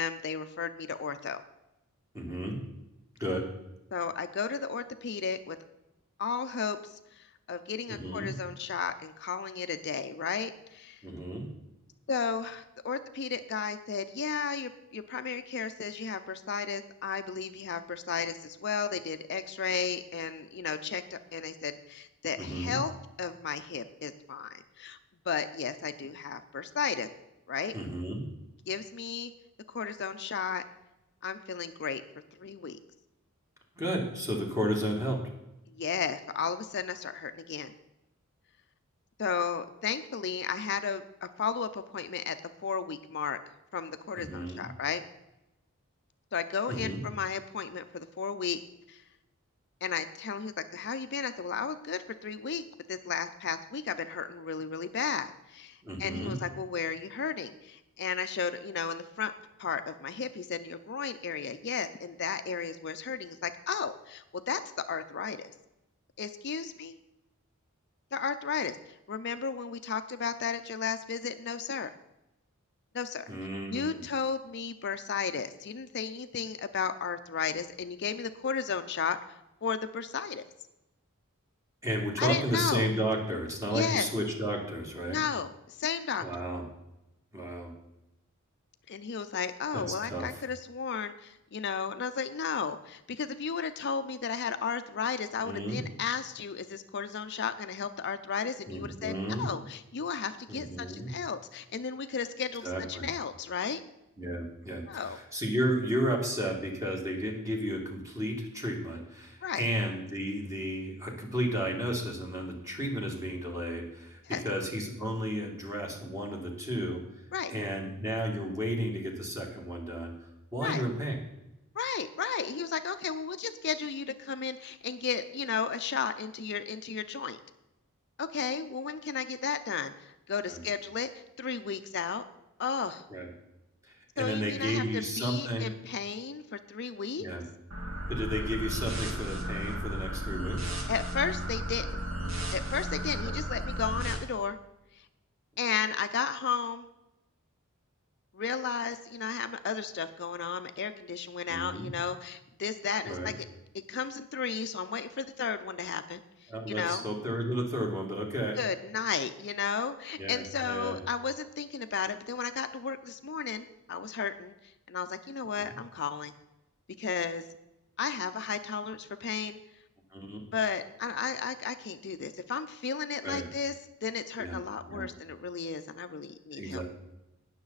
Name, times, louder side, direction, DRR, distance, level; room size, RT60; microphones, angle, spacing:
voice 1, 0.0-1.4 3.9-5.6 6.2-11.0 12.1-22.9 23.2-24.5 24.8-25.0 25.3-27.1 27.5-27.7 28.7-29.3 29.7-30.6 31.2-32.0 32.4-32.8 35.8-37.7 39.2-42.4 42.6-43.4 43.7-45.0 46.3-48.6 48.9-49.0 49.8-52.6 52.9-59.3 59.6-64.6 64.9-65.5 66.2-67.0 68.1-68.8 69.1-71.9 72.9-73.2 73.7-80.4 82.2-82.9 83.7-84.1 85.1-86.2 88.9-103.8 104.9-105.2 109.4-109.6 114.3-114.4 117.3-117.5 120.6-120.8 121.8-127.4 128.2-131.1 131.4-132.2 132.6-133.0 134.2-134.8 135.2-137.3 140.9-142.0 142.5-144.6 145.6-146.8 148.3-153.5 153.9-157.0 158.6-164.5 164.9-166.3 167.0-167.4 168.0-169.6 170.5-173.7 174.0-176.8, left 6 dB, 55° left, 9 dB, 0.6 m, -34 dB
voice 2, 2.1-2.6 3.2-3.4 7.9-8.4 11.0-11.5 22.4-22.8 27.7-28.3 33.8-35.2 44.2-44.7 46.7-47.0 55.8-56.4 73.3-74.0 81.8-85.2 86.2-86.6 87.3-87.7 89.7-90.4 95.4-95.8 98.7-99.5 100.5-101.1 102.6-103.1 104.2-117.0 117.5-120.1 120.5-121.2 130.5-130.6 133.1-133.3 133.8-135.7 137.2-137.4 138.1-140.7 143.2-143.3 151.5-151.9 153.0-153.3 156.5-158.6 160.2-161.0 165.7-165.8 170.1-170.4 173.2-173.5 174.4-174.6 174.9-175.1 176.5-176.8, equal, 15° right, 0 dB, 2.3 m, -33 dB
sound 1, 137.7-144.1, equal, 70° right, 3.2 m, -34 dB
19.0 x 6.8 x 4.1 m, 0.90 s
head